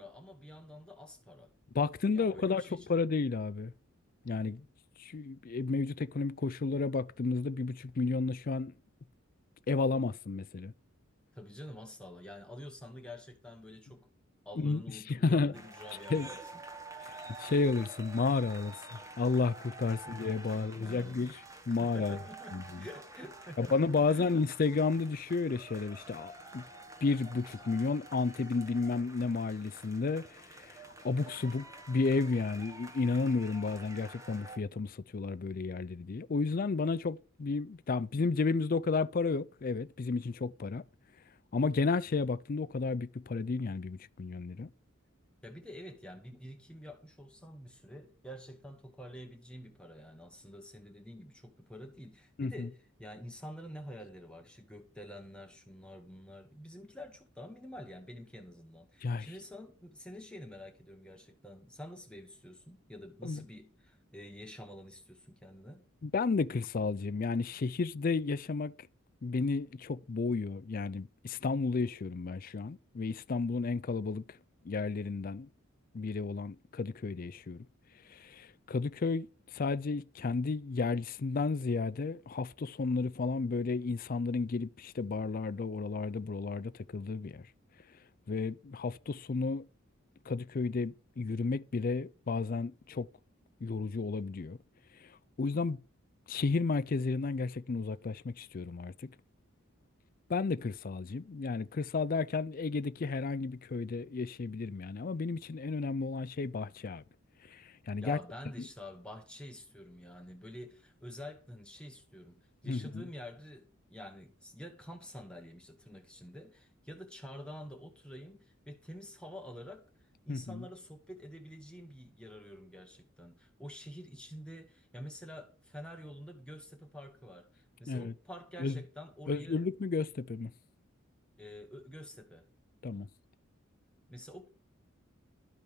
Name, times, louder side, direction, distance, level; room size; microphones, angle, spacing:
voice 1, 0.0-1.5 2.1-2.9 11.3-14.1 14.4-16.4 20.4-21.2 21.7-23.7 24.1-24.3 45.4-65.8 108.0-129.6 131.4-132.5 134.1-134.5, equal, 5° left, 1.1 m, -48 dB
voice 2, 1.7-3.7 4.2-4.6 5.0-8.7 9.7-10.7 14.6-15.5 16.1-16.3 17.0-21.4 21.7-22.2 22.5-22.9 23.6-26.6 27.0-40.8 41.5-44.7 52.4-52.7 59.0-59.3 63.2-63.4 66.0-68.7 69.2-74.4 74.6-75.5 75.9-77.7 78.1-79.3 79.5-87.5 88.3-89.7 90.3-93.1 93.6-94.6 94.9-95.1 95.4-95.8 96.3-99.1 100.3-107.0 107.5-108.2 112.7-113.1 120.3-120.7 127.9-128.1 128.6-128.8 129.3-130.5 132.8-133.1, left 4 dB, 40° left, 0.4 m, -32 dB
sound 1, 15.5-34.6, right 2 dB, 15° right, 1.3 m, -49 dB
12.0 x 5.5 x 6.2 m
head